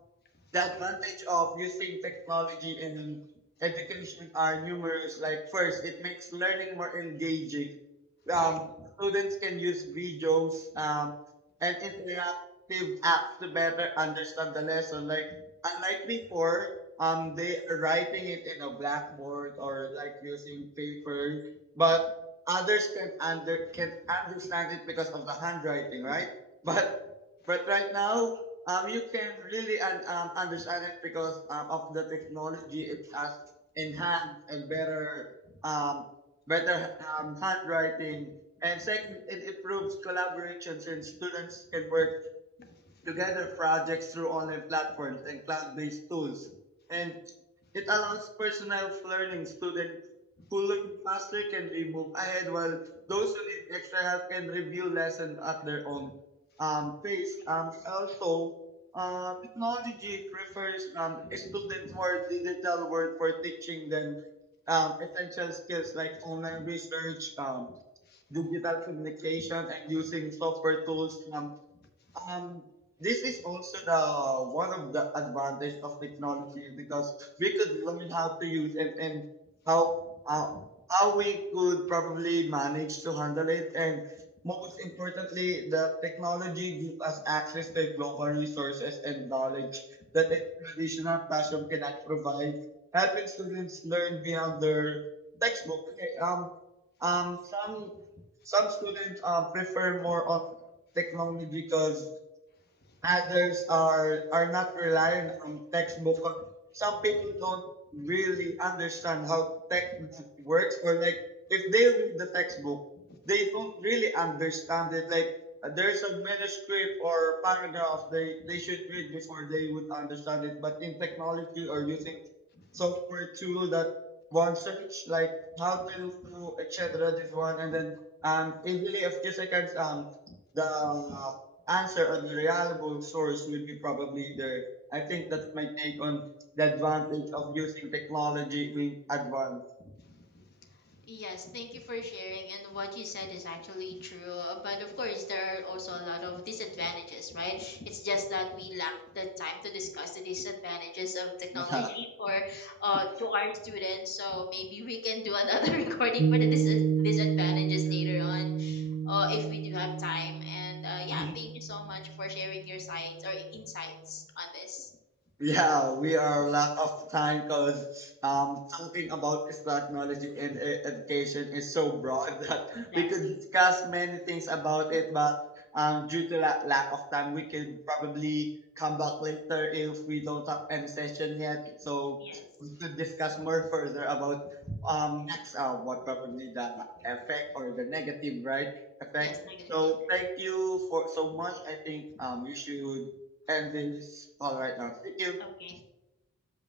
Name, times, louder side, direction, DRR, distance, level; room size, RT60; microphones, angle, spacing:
voice 1, 0.5-3.2 3.6-7.7 8.3-8.6 9.0-11.1 11.6-12.4 12.7-15.2 15.6-16.7 17.0-21.4 21.8-22.0 22.5-26.3 26.6-26.9 27.5-28.3 28.7-33.3 33.8-35.3 35.6-36.0 36.5-38.3 38.6-42.1 43.1-46.5 46.9-47.2 47.7-50.0 50.5-52.8 53.1-56.1 56.6-58.5 58.9-64.2 64.7-67.7 68.3-71.5 72.1-72.6 73.0-79.2 79.7-79.9 80.2-80.5 80.9-84.0 84.4-89.8 90.1-92.6 92.9-95.0 95.4-96.5 97.0-97.9 98.5-100.4 101.0-102.1 103.0-106.4 106.7-107.6 107.9-111.1 111.5-112.8 113.3-115.3 115.6-122.2 122.7-123.9 124.3-125.3 125.6-128.0 128.2-130.1 130.5-131.3 131.7-134.6 134.9-136.3 136.6-139.6 151.5-151.9 161.1-161.3 165.4-178.5 178.8-182.2 182.6-184.4 184.7-188.7 189.1-189.3 189.7-193.1 193.5-195.4, right 1 dB, 15° right, 4 dB, 0.6 m, -31 dB
voice 2, 141.1-164.9 172.9-173.1 182.2-182.4 189.2-189.7 195.4-195.8, left 3 dB, 45° left, 4 dB, 1.1 m, -35 dB
Piano, 156.2-162.9, right 7 dB, 70° right, 0.5 m, -30 dB
13.5 x 5.0 x 2.3 m, 0.95 s
head